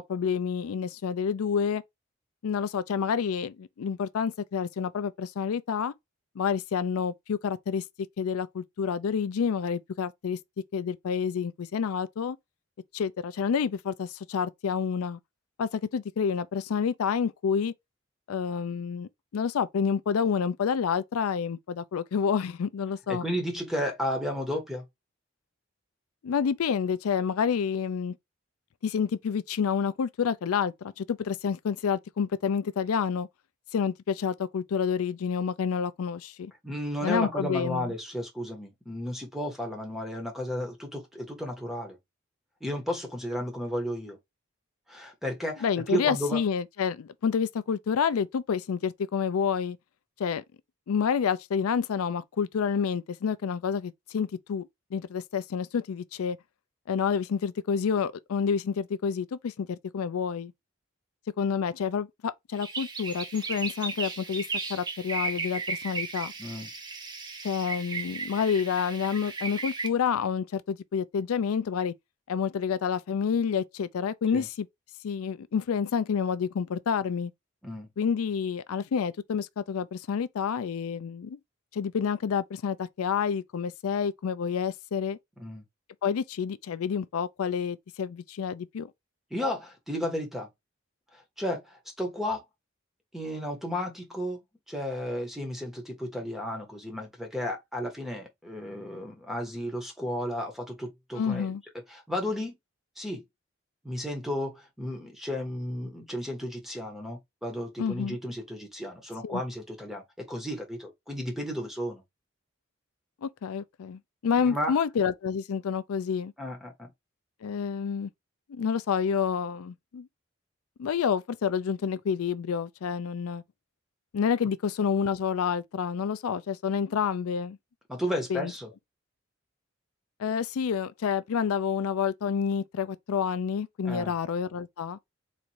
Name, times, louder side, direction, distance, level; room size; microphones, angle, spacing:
voice 1, 0.0-1.8 2.4-5.9 6.4-7.8 8.2-10.4 10.7-12.4 12.9-15.2 15.6-17.7 18.3-23.3 26.2-28.2 28.8-33.3 33.7-36.5 37.0-37.9 45.6-49.8 50.2-50.4 50.9-54.6 54.9-56.4 56.9-60.5 61.4-64.4 64.7-66.3 67.4-71.9 72.3-74.7 75.0-77.3 78.0-81.4 81.7-85.2 86.0-88.9 101.2-101.6 107.8-108.2 109.2-109.4 113.2-116.3 117.4-118.1 118.5-120.1 120.8-123.4 124.1-127.6 128.3-128.5 130.2-135.0, left 6 dB, 85° left, 0.4 m, -29 dB
voice 2, 23.1-24.8 36.6-42.0 42.6-44.2 44.9-46.4 66.4-66.7 74.3-74.5 77.6-77.9 85.4-85.6 89.3-90.5 91.1-92.4 93.1-94.4 94.7-101.5 101.9-102.6 103.0-103.2 103.8-112.0 114.4-114.8 116.4-116.9 127.9-128.7 133.8-134.1, equal, ahead, 1.1 m, -33 dB
sound 1, 62.5-69.9, right 4 dB, 20° right, 0.7 m, -35 dB
4.1 x 2.5 x 4.5 m
head